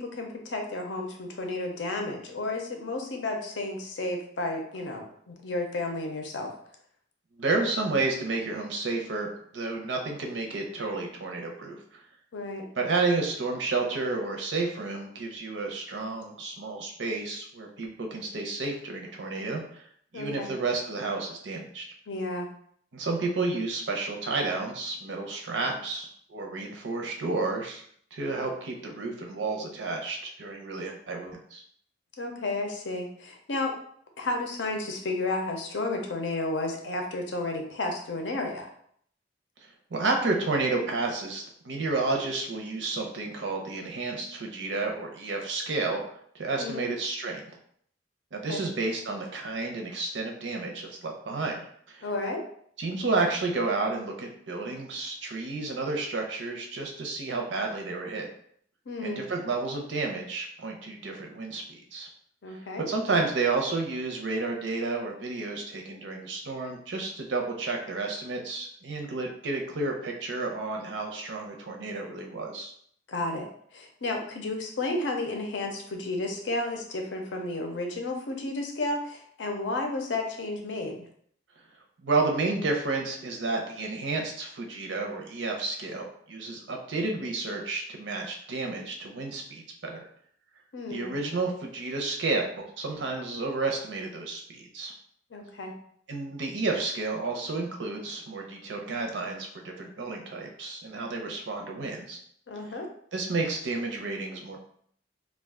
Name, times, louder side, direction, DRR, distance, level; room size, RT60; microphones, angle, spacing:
voice 1, 0.0-6.5 12.3-12.7 20.1-20.5 22.1-22.5 32.2-33.8 34.2-38.7 46.6-46.9 48.5-48.6 52.0-52.4 58.9-59.3 62.4-62.9 73.1-81.0 90.7-91.1 95.3-95.8 102.5-102.9, left 2 dB, 85° left, 3 dB, 0.6 m, -32 dB
voice 2, 7.4-11.8 12.8-19.9 20.1-21.8 22.9-27.8 28.1-31.6 39.9-46.0 46.3-47.4 48.3-51.6 51.9-52.1 52.8-58.3 59.0-62.1 62.5-62.6 62.9-72.7 82.0-90.0 90.9-94.9 96.1-102.2 103.1-104.6, right 3 dB, 90° right, 2 dB, 0.6 m, -31 dB
2.4 x 2.2 x 3.5 m, 0.63 s
head